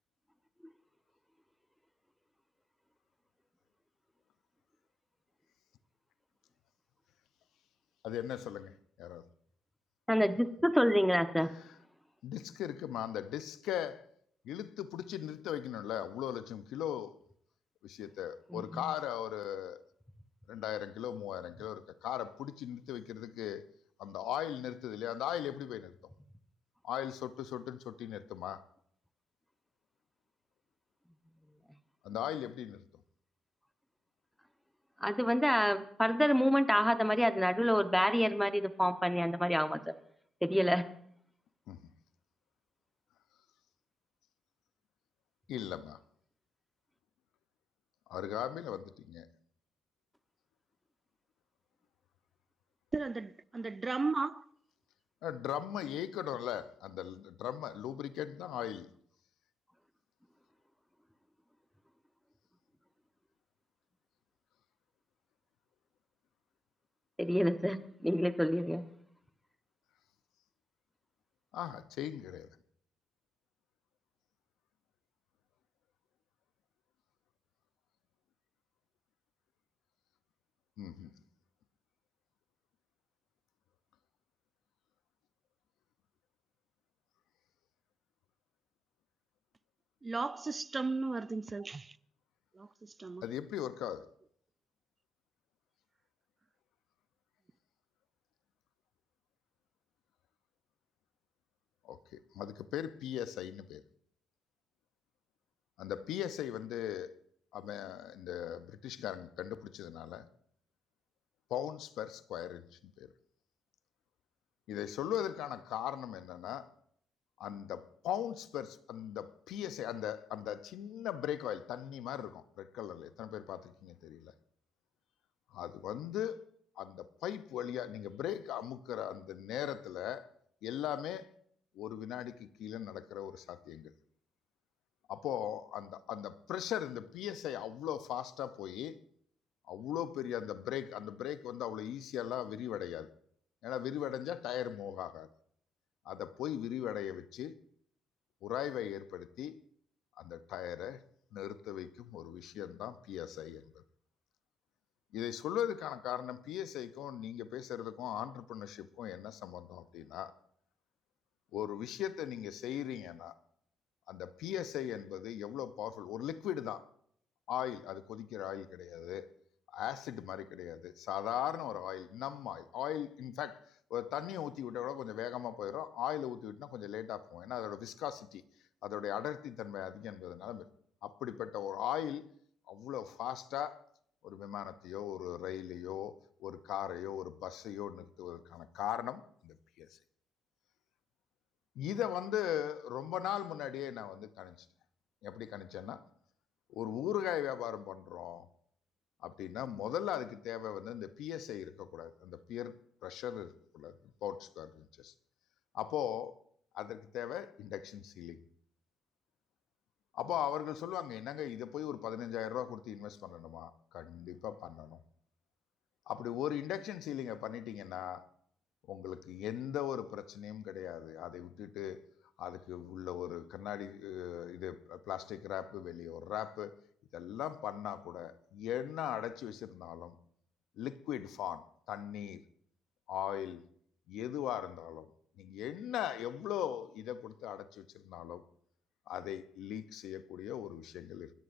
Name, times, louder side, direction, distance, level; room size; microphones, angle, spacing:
voice 1, 8.0-8.7 9.0-9.2 11.6-11.7 12.2-14.1 14.4-17.2 17.8-19.8 20.5-23.6 24.0-25.9 26.8-28.6 32.0-32.8 41.7-41.9 45.5-46.0 48.1-49.3 55.2-58.9 71.5-72.5 80.8-81.1 93.2-94.1 101.8-103.8 105.8-107.1 107.5-110.3 111.5-113.1 114.7-116.7 117.4-124.3 125.5-126.4 126.8-130.3 130.6-131.3 131.7-133.9 135.1-139.0 139.7-143.1 143.6-145.3 146.1-147.5 148.4-149.6 150.2-151.0 151.3-153.8 155.1-160.3 161.5-163.3 164.1-166.8 167.5-169.3 169.7-173.6 173.9-178.4 178.8-180.7 181.0-182.3 182.7-183.8 184.2-190.0 191.8-194.7 195.2-196.0 196.7-198.5 199.2-202.7 203.0-203.9 204.2-205.1 205.7-206.4 206.7-208.4 210.1-215.0 216.1-218.3 218.9-222.1 222.4-226.8 227.1-230.1 230.8-232.4 233.1-233.6 234.1-235.1 235.4-238.4 239.1-241.3, left 11 dB, 85° left, 0.7 m, -39 dB
voice 2, 10.1-11.5 18.5-18.8 35.0-39.8 40.4-40.9 67.2-68.8, equal, 5° left, 1.1 m, -28 dB
voice 3, 52.9-54.4 90.0-92.0 92.6-93.2, right 3 dB, 30° right, 0.5 m, -35 dB
29.5 x 13.0 x 2.6 m
cardioid pair, 90°, 0 cm